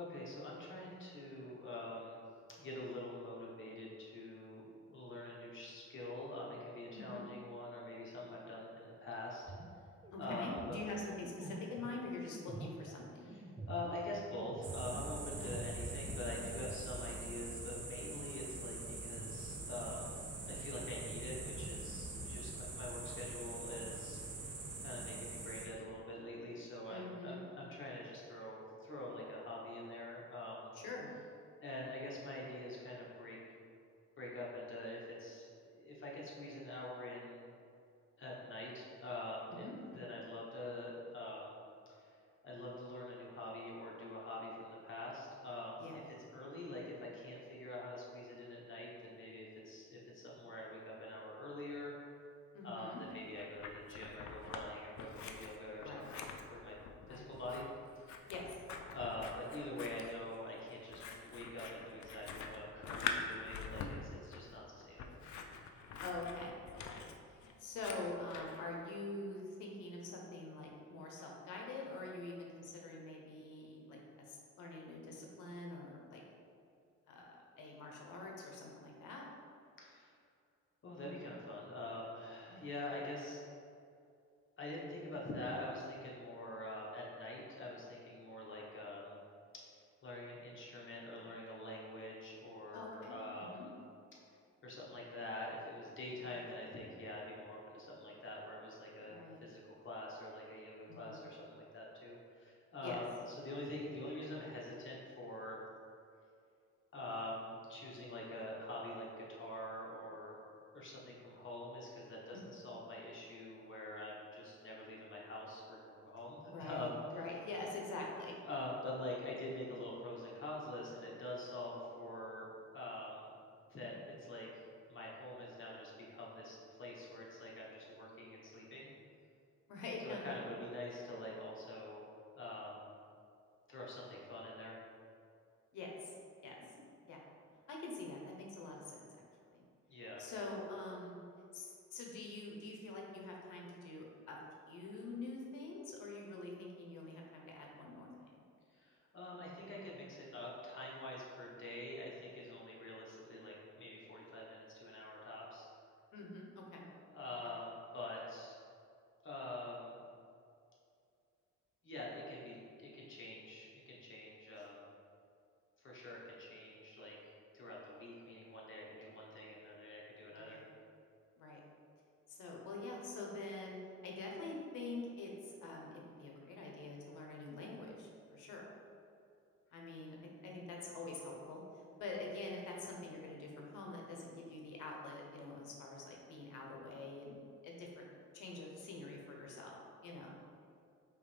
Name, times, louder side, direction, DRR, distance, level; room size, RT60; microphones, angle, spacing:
voice 1, 0.0-2.2 2.6-9.4 10.2-10.8 13.2-20.1 20.4-24.2 24.8-30.7 31.6-33.4 34.2-37.4 38.2-39.7 39.9-41.6 41.9-42.2 42.4-51.9 52.6-56.8 57.1-57.6 57.9-58.3 58.9-65.2 79.8-80.1 80.8-83.4 84.6-89.2 89.5-93.7 94.6-105.6 106.9-110.4 110.7-117.0 118.4-122.5 122.7-123.3 123.7-128.9 130.0-132.1 132.3-132.9 133.7-134.8 139.9-140.3 148.7-155.7 156.9-158.6 159.2-160.0 161.8-164.9 165.8-170.6, left 1 dB, 40° left, -4 dB, 1.2 m, -46 dB
sound 1, 9.5-15.2 15.5-17.1, right 2 dB, 15° right, 0.4 m, -48 dB
voice 2, 10.1-13.3 15.4-15.5 26.9-27.9 30.7-31.1 39.5-40.0 45.8-46.0 52.5-53.0 55.8-56.1 57.1-57.3 58.3-58.4 66.0-74.0 74.3-76.2 77.1-79.2 82.5-82.7 92.7-93.1 93.5-93.7 96.2-96.4 99.0-99.4 100.9-101.2 102.8-103.0 116.5-118.4 129.7-130.4 135.7-136.1 136.4-136.6 137.1-137.2 137.7-139.1 139.5-139.6 140.2-141.2 141.5-144.4 144.7-148.4 156.1-156.8 170.3-170.6 171.4-171.6 172.3-178.6 179.7-181.6 182.0-187.4 187.6-188.0 188.3-190.3, left 3 dB, 85° left, -1 dB, 0.9 m, -46 dB
sound 2, 14.6-25.7, right 2 dB, 55° right, 1.0 m, -44 dB
Scissors, 53.1-54.6 54.9-68.6, left 5 dB, 70° left, 0.5 m, -46 dB
5.0 x 3.1 x 3.3 m, 2.4 s
cardioid pair, 90°, 30 cm